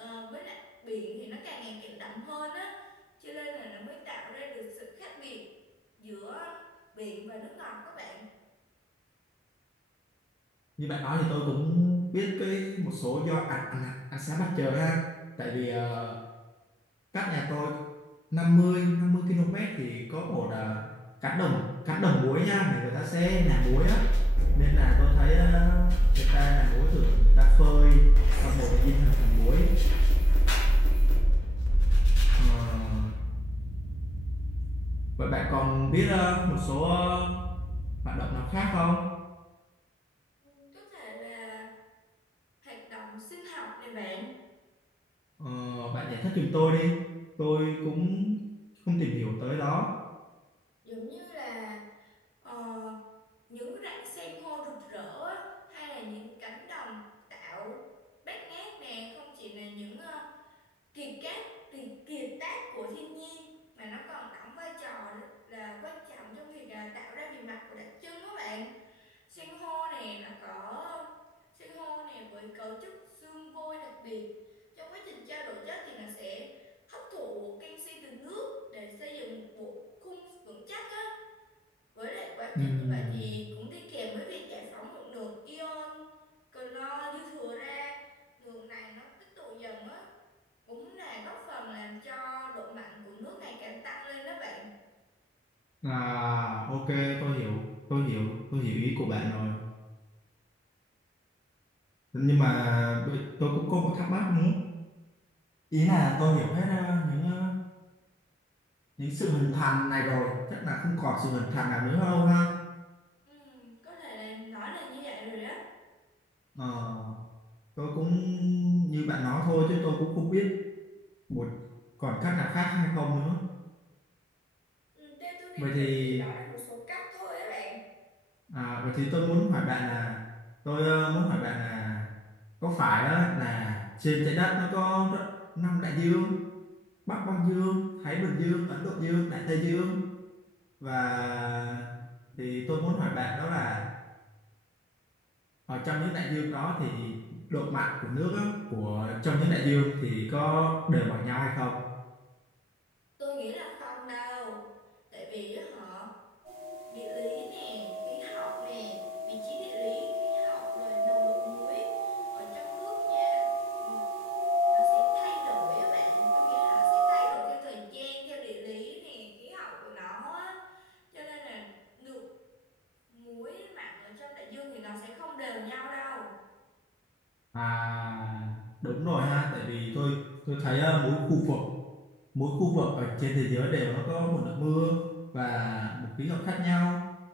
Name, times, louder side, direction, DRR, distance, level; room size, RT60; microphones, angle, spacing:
voice 1, 0.0-5.4 6.0-6.6 6.9-8.3 40.4-41.7 42.6-44.4 50.8-52.2 52.4-53.0 53.5-57.0 57.3-57.8 58.2-60.3 60.9-61.5 61.7-71.1 71.5-74.3 74.7-81.1 81.9-86.0 86.5-88.0 88.4-89.1 89.4-90.1 90.7-94.7 113.3-115.6 124.9-127.8 153.2-154.7 155.1-156.1 156.9-159.0 159.3-163.5 163.8-164.0 164.7-171.7 172.0-172.2 173.1-176.3, left 1 dB, 55° left, -4 dB, 1.2 m, -43 dB
voice 2, 10.8-15.1 15.4-16.2 17.1-17.8 18.3-20.9 21.2-24.1 24.5-29.7 32.4-33.1 35.2-37.3 38.0-39.1 45.4-47.0 47.4-48.4 48.9-49.9 82.6-83.3 95.8-99.6 102.1-104.6 105.7-107.6 109.0-112.6 116.6-117.3 117.8-120.6 121.3-121.5 122.0-123.4 125.6-126.3 128.5-130.2 130.6-132.1 132.6-135.3 135.6-136.4 137.1-140.0 140.8-141.9 142.3-143.9 145.7-151.9 177.5-181.7 182.3-185.1 185.3-187.0, left 1 dB, 20° left, -2 dB, 0.3 m, -28 dB
sound 1, 23.2-33.1, equal, 75° left, 0.7 m, -21 dB
sound 2, 24.3-38.8, left 1 dB, 85° right, 0.4 m, -31 dB
sound 3, 156.5-167.3, equal, 35° right, 0.9 m, -29 dB
5.9 x 3.3 x 2.3 m, 1.2 s
head